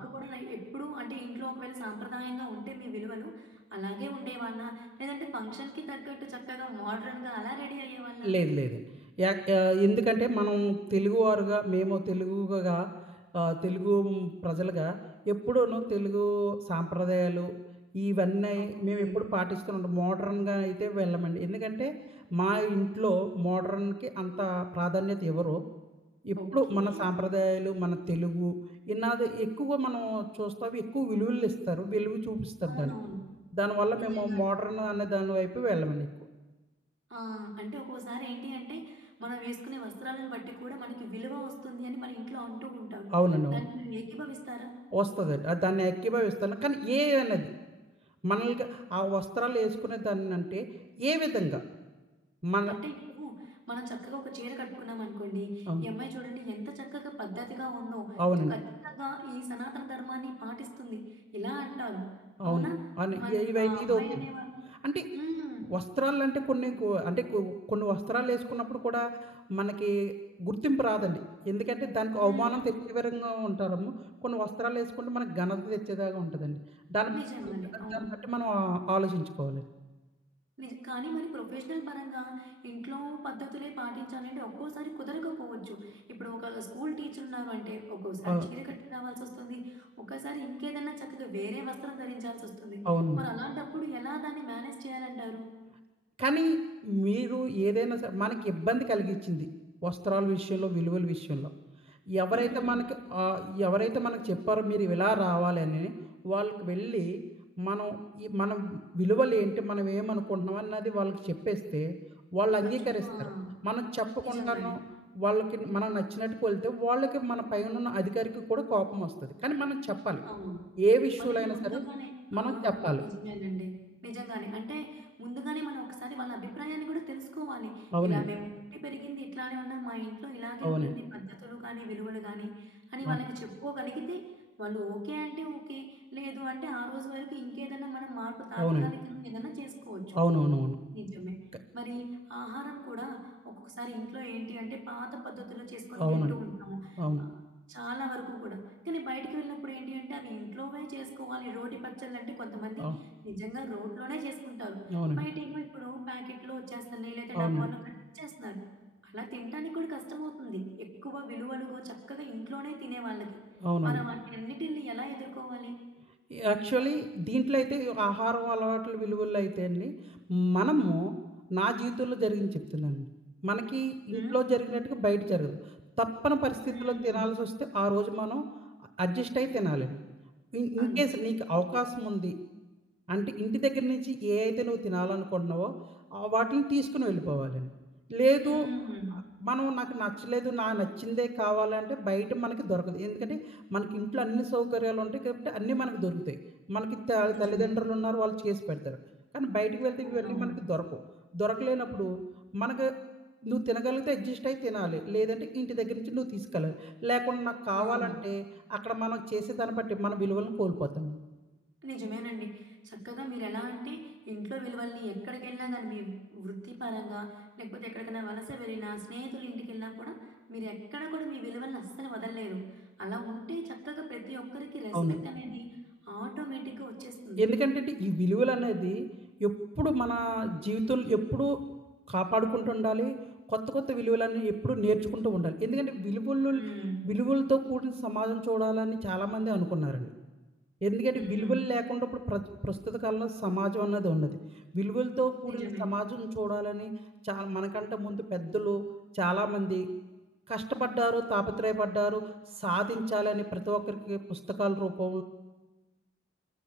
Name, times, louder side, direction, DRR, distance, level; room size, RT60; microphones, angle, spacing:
voice 1, 0.0-8.4 18.6-19.2 26.4-27.1 32.6-33.2 34.0-34.5 37.1-43.1 43.5-44.7 52.7-58.2 58.5-61.0 61.3-62.1 62.4-62.8 63.1-64.5 65.1-65.7 72.2-72.7 77.1-78.1 80.6-92.8 93.1-95.5 102.3-102.8 112.6-113.5 114.2-114.7 120.2-120.6 121.2-123.8 124.0-134.2 134.6-140.2 140.9-141.4 141.7-147.3 147.7-157.8 158.1-158.6 159.0-163.4 163.8-165.8 174.1-174.4 176.7-177.2 180.8-181.0 188.4-189.2 197.3-197.7 200.0-200.6 207.7-208.2 211.8-225.0 225.2-225.7 226.0-227.5 236.5-237.1 241.1-241.6 245.5-245.9, right 1 dB, 85° right, -1 dB, 5.7 m, -39 dB
voice 2, 8.2-8.8 9.2-12.9 13.3-15.0 15.3-17.5 17.9-21.9 22.3-25.6 26.2-28.5 28.9-32.9 33.5-36.1 43.1-43.6 44.9-47.5 48.2-50.7 51.0-51.6 52.4-52.7 55.7-55.8 58.2-58.5 62.4-62.7 63.0-64.2 64.8-65.0 65.7-70.1 70.4-71.2 71.4-72.6 72.9-73.9 74.2-76.6 76.9-77.1 77.4-77.5 77.9-79.6 88.2-88.5 92.8-93.2 96.2-99.5 99.8-101.5 102.1-102.8 103.1-105.9 106.2-107.2 107.6-111.9 112.3-113.3 113.6-114.8 115.1-120.2 120.8-121.8 122.3-123.0 127.9-128.2 130.6-130.9 133.0-133.2 138.6-138.9 140.1-140.8 146.0-146.4 147.0-147.2 152.8-153.0 154.9-155.3 157.3-157.7 163.6-164.0 166.3-169.9 170.3-171.1 171.5-173.1 173.4-175.6 176.0-178.4 179.0-180.0 180.5-182.3 183.1-185.7 186.1-187.7 188.1-188.7 189.4-196.4 196.7-199.0 199.3-200.8 201.3-202.2 202.5-202.9 203.4-208.4 208.7-211.2 224.9-225.2 227.4-229.1 229.4-231.6 232.1-233.1 233.5-236.6 237.0-240.1 240.8-244.3 244.7-246.9 247.2-248.8 249.1-249.9 250.5-252.2 252.5-255.2, right 1 dB, 35° right, 8 dB, 1.1 m, -29 dB
25.5 x 21.0 x 8.4 m, 1.2 s
head